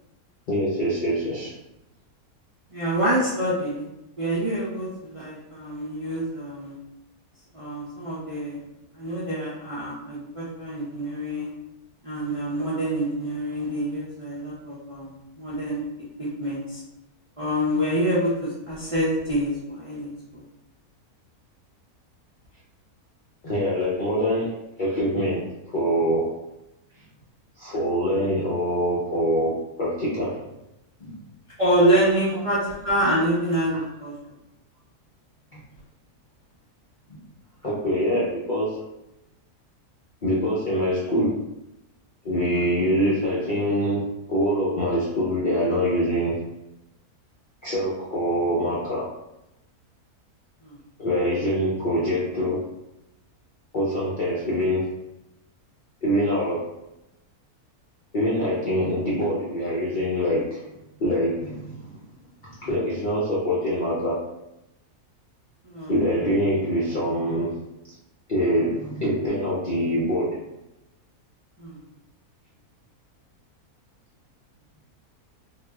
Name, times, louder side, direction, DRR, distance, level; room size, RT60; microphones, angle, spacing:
voice 1, 0.5-1.5 23.4-24.5 24.8-26.3 27.6-30.4 31.0-31.1 35.5-35.6 37.1-37.2 37.6-38.9 40.2-41.4 42.2-46.4 47.6-49.1 51.0-52.7 53.7-54.9 56.0-56.7 58.1-60.6 61.0-61.9 62.4-64.2 65.9-67.6 68.3-70.4, equal, 50° left, -8 dB, 0.6 m, -24 dB
voice 2, 2.7-3.8 4.2-6.8 7.5-8.6 8.9-11.5 12.0-15.8 16.2-16.8 17.4-20.4 31.6-34.1 42.5-42.7 50.6-50.8 65.6-66.0 71.6-71.8, right 1 dB, 40° right, -9 dB, 0.5 m, -26 dB
3.8 x 2.6 x 2.2 m, 0.91 s
omnidirectional pair, 1.6 m